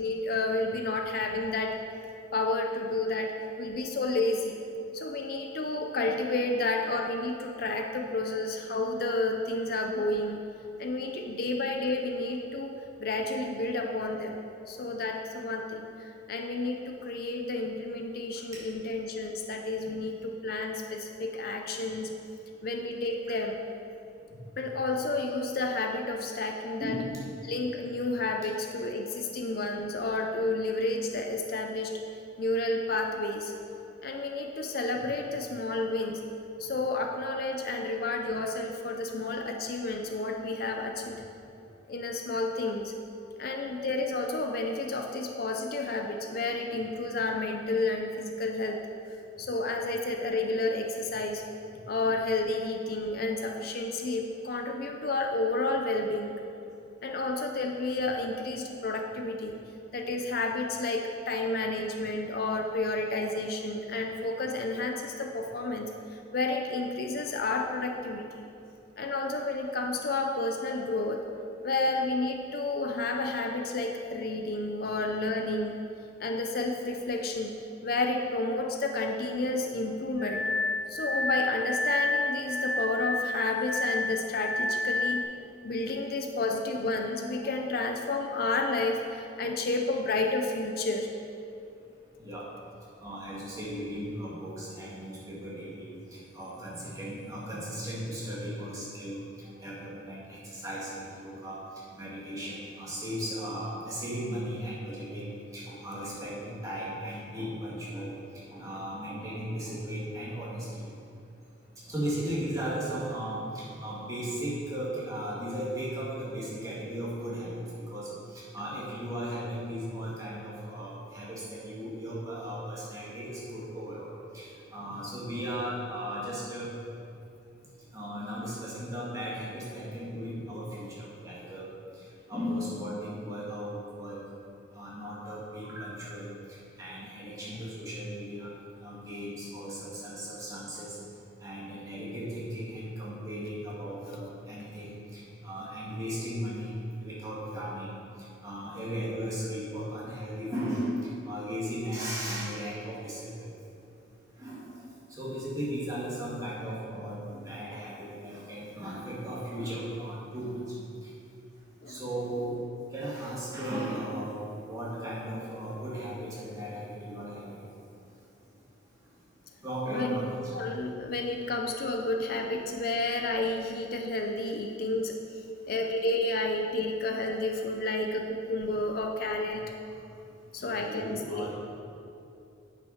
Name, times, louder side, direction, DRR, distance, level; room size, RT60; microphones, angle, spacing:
voice 1, 0.0-1.8 2.3-3.3 3.6-4.5 4.9-10.4 10.8-12.7 13.0-14.4 14.7-22.1 22.6-23.6 24.6-27.0 27.4-31.9 32.4-33.5 34.0-36.2 36.6-41.2 41.9-42.9 43.4-48.8 49.4-51.4 51.9-56.3 57.0-59.6 59.9-68.5 69.0-71.2 71.6-75.8 76.2-77.5 77.8-80.4 80.9-85.2 85.6-91.1 161.8-162.0 169.9-170.2 170.5-179.6 180.5-181.5, left 2 dB, 50° left, 3 dB, 0.5 m, -31 dB
voice 2, 26.8-27.1 87.4-87.5 92.2-92.4 93.0-95.9 96.3-99.2 99.6-101.6 102.0-108.1 108.5-110.8 111.9-126.7 127.9-131.7 132.3-134.2 134.7-136.3 136.8-138.5 138.8-141.0 141.4-146.7 147.0-148.0 148.4-150.9 151.3-153.4 154.4-154.7 155.1-160.6 161.9-162.5 162.9-167.5 169.6-170.5 172.3-172.5 180.6-181.6, equal, 15° right, -7 dB, 2.2 m, -36 dB
Glass, 80.2-85.2, left 2 dB, 5° left, 1.6 m, -30 dB
8.7 x 6.0 x 5.6 m, 2.6 s
head